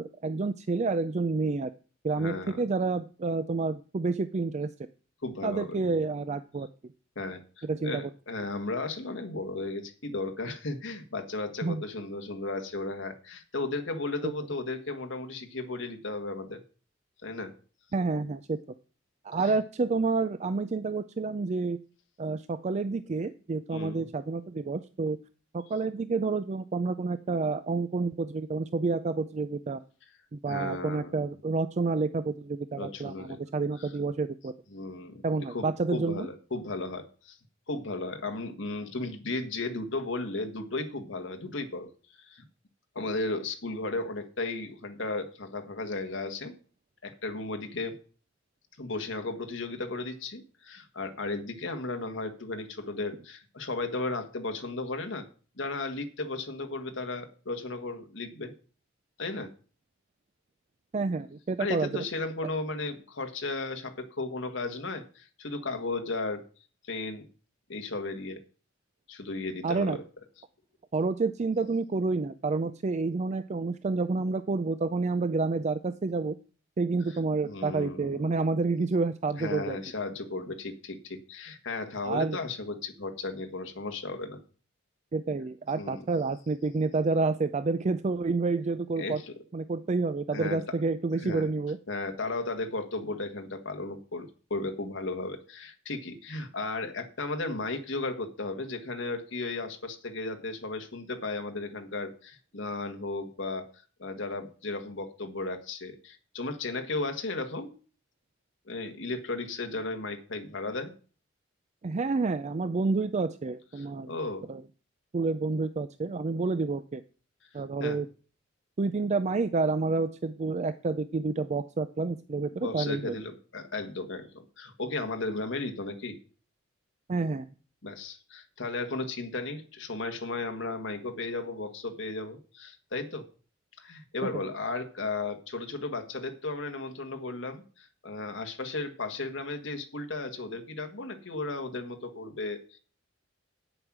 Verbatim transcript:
একজন ছেলে আর একজন মেয়ে আর কি, গ্রামের হ্যাঁ থেকে যারা আহ, তোমার খুব বেশি একটু ইন্টারেস্টেড, খুব ভালো হবে। তাদেরকে আহ, রাখবো আর কি, হ্যাঁ এটা চিন্তা হ্যাঁ, করতে। হ্যাঁ, আমরা আসলে অনেক বড় হয়ে গেছি, কি দরকার। বাচ্চা বাচ্চা হুম, কত সুন্দর সুন্দর আছে ওরা, হ্যাঁ। তো ওদেরকে বলে দেবো, সেটাই। তো ওদেরকে মোটামুটি শিখিয়ে পড়িয়ে দিতে হবে আমাদের, তাই না? হ্যাঁ হ্যাঁ হ্যাঁ, সে তো। আর হচ্ছে তোমার, আমি চিন্তা করছিলাম যে আহ, সকালের দিকে, যেহেতু হুম। আমাদের স্বাধীনতা দিবস, তো সকালের দিকে ধরো যে আমরা কোনো একটা অঙ্কন প্রতিযোগিতা, মানে ছবি আঁকা প্রতিযোগিতা বা কোনো হ্যাঁ, একটা রচনা লেখা প্রতিযোগিতা রাখলাম রচনা আমাদের লেখা। স্বাধীনতা দিবসের উপরে। হুম। কেমন এ হয় খুব বাচ্চাদের খুব জন্য? ভালো, খুব ভালো হয়, খুব ভালো হয়। আম- উম, তুমি যে যে দুটো বললে দুটোই খুব ভালো হয়, দুটোই করো। আমাদের স্কুল ঘরে অনেকটাই ওখানটা ফাঁকা ফাঁকা জায়গা আছে, একটা রুম ওদিকে বসে আঁকো প্রতিযোগিতা করে দিচ্ছি, আর আরেক দিকে আমরা না হয় একটুখানি ছোটদের, সবাই তো আবার আঁকতে পছন্দ করে না, যারা লিখতে পছন্দ করবে তারা রচনা কর লিখবে, তাই না? হ্যাঁ হ্যাঁ, সেটা আর করা এতে তো যায়। সেরকম কোনো মানে খরচা সাপেক্ষ কোনো কাজ নয়, শুধু কাগজ আর পেন এইসবের ইয়ে, শুধু ইয়ে দিতে আরে না, হবে, ব্যাস। খরচের চিন্তা তুমি করোই না, কারণ হচ্ছে এই ধরনের একটা অনুষ্ঠান যখন আমরা করব, তখনই আমরা গ্রামে যার কাছে যাব, সে কিন্তু তোমার টাকা দিতে, হুম। মানে আমাদেরকে কিছু সাহায্য করবে হ্যাঁ, আর কি। সাহায্য করবে, ঠিক ঠিক ঠিক। হ্যাঁ, তাহলে আর তো আশা করছি খরচা নিয়ে কোনো সমস্যা হবে না। সেটাই। আর হুম। তাছাড়া রাজনৈতিক নেতা যারা আছে তাদেরকে তো ইনভাইট যেহেতু কর- কর- একটু, মানে করতেই হবে, তাদের হ্যাঁ কাছ তা- থেকে একটু বেশি হ্যাঁ করে নিব। হ্যাঁ, তারাও তাদের কর্তব্যটা এখানটা পালন কর- করবে খুব ভালোভাবে, ঠিকই। আর একটা আমাদের মাইক জোগাড় করতে হবে, যেখানে আর কি ওই আশপাশ থেকে যাতে সবাই শুনতে পায় আমাদের এখানকার গান হোক বা আহ, যারা যেরকম বক্তব্য রাখছে। তোমার চেনা কেউ আছে এরকম ইলেকট্রনিক্স এর যারা মাইক ফাইক ভাড়া দেয়? হ্যাঁ হ্যাঁ, আমার বন্ধুই তো আছে তোমার, ও, আহ, স্কুলের বন্ধুই তো আছে, আমি বলে দিব ওকে। আহ, ধরো হ্যাঁ, দুই তিনটা মাইক, আর আমরা হচ্ছে দু- একটা দেখি দুইটা বক্স রাখলাম স্কুলের ভেতরে, বক্স তাহলেই রেখে হয়ে দিল, যাবে। একদম একদম। ওকে আমাদের গ্রামেরই তো নাকি? হ্যাঁ হ্যাঁ ব্যাস, তাহলে আর কোনো চিন্তা নেই, সময় সময় আমরা মাইকও পেয়ে যাব, বক্সও পেয়ে যাব, তাই তো? এবার সেটাই। বল, আর আহ, ছোট ছোট বাচ্চাদের তো আমরা নেমন্তন্ন করলাম, আহ, আশপাশের পাশের গ্রামের যে স্কুলটা আছে ওদের কি ডাকবো নাকি ওরা ওদের মতো করবে?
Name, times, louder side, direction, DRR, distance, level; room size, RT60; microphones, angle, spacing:
voice 1, 0.0-1.7 2.0-4.7 5.4-6.7 7.6-8.0 11.6-11.8 17.9-18.6 19.2-21.8 22.2-25.2 25.5-29.8 30.3-34.5 35.2-36.3 60.9-62.0 69.6-70.0 70.9-76.4 76.8-79.8 82.0-82.4 85.1-89.2 89.5-91.8 111.8-114.1 114.5-114.6 115.1-117.0 117.5-118.1 118.8-123.1 127.1-127.5 134.3-134.4, right 3 dB, 35° right, 13 dB, 0.4 m, -29 dB
voice 2, 2.2-2.6 5.2-5.8 7.2-16.6 17.2-17.5 19.4-19.5 23.7-24.1 30.5-31.2 32.8-33.4 33.8-33.9 34.7-35.2 35.5-37.4 37.7-41.9 42.2-42.4 43.0-46.5 47.0-48.0 48.8-55.3 55.6-58.5 59.2-59.5 61.6-66.4 66.8-67.3 67.7-68.4 69.1-70.0 77.4-78.4 79.4-84.4 85.8-86.0 89.0-89.3 90.3-90.8 91.2-91.5 91.9-103.7 104.0-107.7 108.7-110.9 113.8-114.5 117.8-118.0 122.5-126.2 127.8-133.3 133.8-142.8, left 3 dB, 70° left, 5 dB, 1.6 m, -35 dB
9.0 x 7.9 x 6.1 m, 0.39 s
head